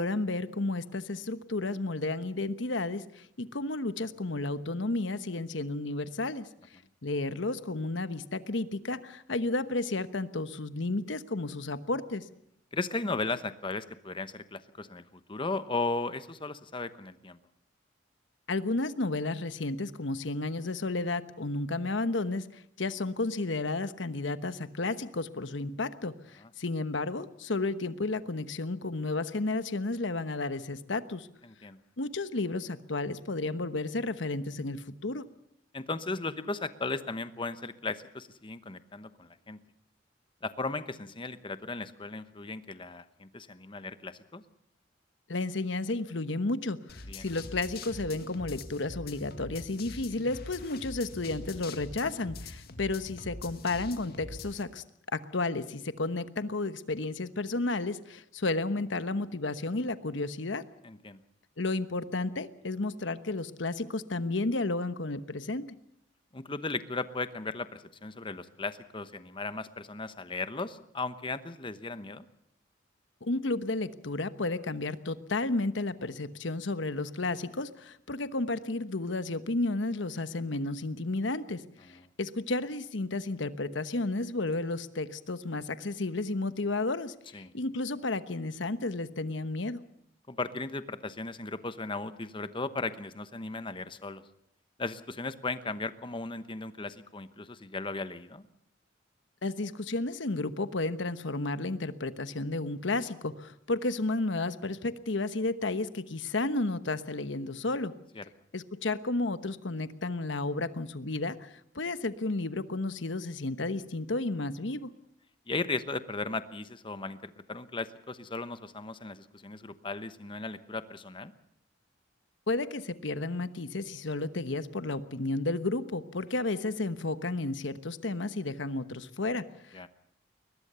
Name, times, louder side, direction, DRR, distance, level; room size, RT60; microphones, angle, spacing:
voice 1, 0.0-6.5 7.0-12.3 18.5-31.3 32.0-35.2 45.3-60.6 61.6-65.6 73.2-89.8 99.4-107.9 108.5-114.9 122.5-129.9, left 2 dB, 70° left, 12 dB, 1.1 m, -32 dB
voice 2, 12.7-15.0 15.3-17.4 31.4-31.8 35.7-39.6 40.4-44.4 47.1-47.2 60.8-61.2 66.3-72.3 81.9-82.1 87.3-87.5 90.3-94.2 94.8-98.4 108.1-108.2 115.5-121.3 129.7-129.9, left 3 dB, 25° left, 12 dB, 1.0 m, -36 dB
sound 1, 46.9-54.6, left 2 dB, 55° left, 1.9 m, -44 dB
21.5 x 21.0 x 6.9 m, 0.72 s
head